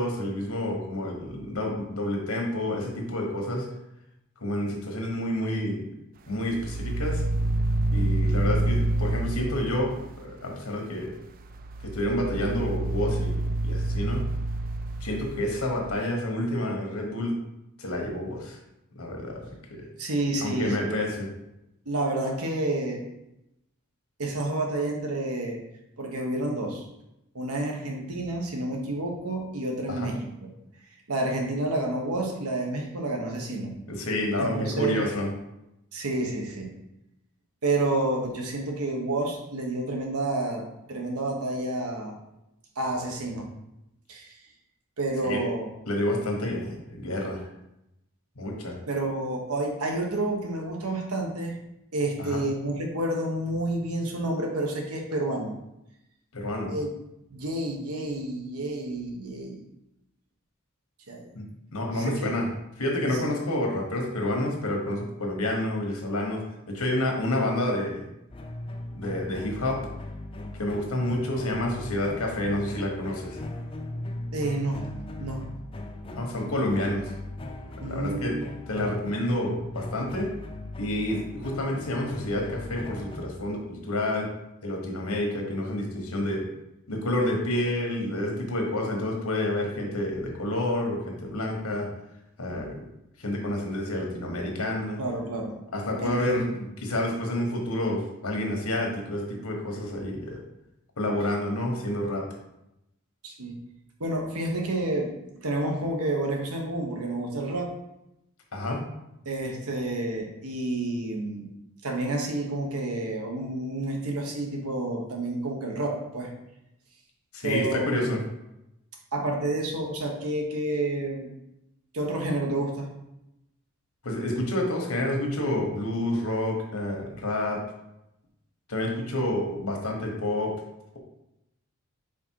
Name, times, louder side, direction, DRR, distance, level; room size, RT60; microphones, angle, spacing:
voice 1, 0.0-3.7 4.4-5.8 6.3-7.2 7.9-11.1 11.8-14.2 15.0-17.4 17.8-18.6 18.9-19.9 20.4-21.3 29.9-30.1 33.9-35.3 45.2-45.4 45.9-47.4 48.4-48.8 52.2-52.4 56.3-56.8 61.3-61.5 61.7-62.5 62.8-66.4 66.7-68.0 68.9-69.9 70.6-73.4 76.1-77.1 77.8-78.3 78.7-80.3 80.8-84.3 84.6-86.5 86.9-91.9 92.4-92.8 93.2-95.0 95.7-100.4 101.0-102.3 108.5-108.8 117.3-118.2 124.0-127.6 128.7-130.5, left 1 dB, 80° left, 1 dB, 1.4 m, -29 dB
sound 1, 6.5-10.2 11.5-15.9, right 2 dB, 40° right, 0.4 m, -28 dB
voice 2, 20.0-21.0 21.9-23.0 24.2-25.6 26.0-26.9 27.3-30.3 31.1-33.8 34.4-35.0 35.9-36.7 37.6-42.2 42.8-43.5 44.1-44.4 45.0-45.7 48.9-51.5 51.9-55.6 56.7-56.9 57.3-59.6 61.1-61.3 61.9-62.4 74.3-74.9 75.2-75.4 77.8-78.5 95.0-95.6 96.0-96.4 103.2-103.5 104.0-105.1 105.4-107.7 109.2-111.5 111.8-116.3 117.4-118.1 119.1-121.3 121.9-122.9, right 2 dB, 90° right, 1 dB, 1.2 m, -29 dB
pan-Captain Hook Theme, 68.3-83.3, left 1 dB, 25° left, 0.5 m, -38 dB
5.0 x 4.2 x 4.6 m, 0.87 s
head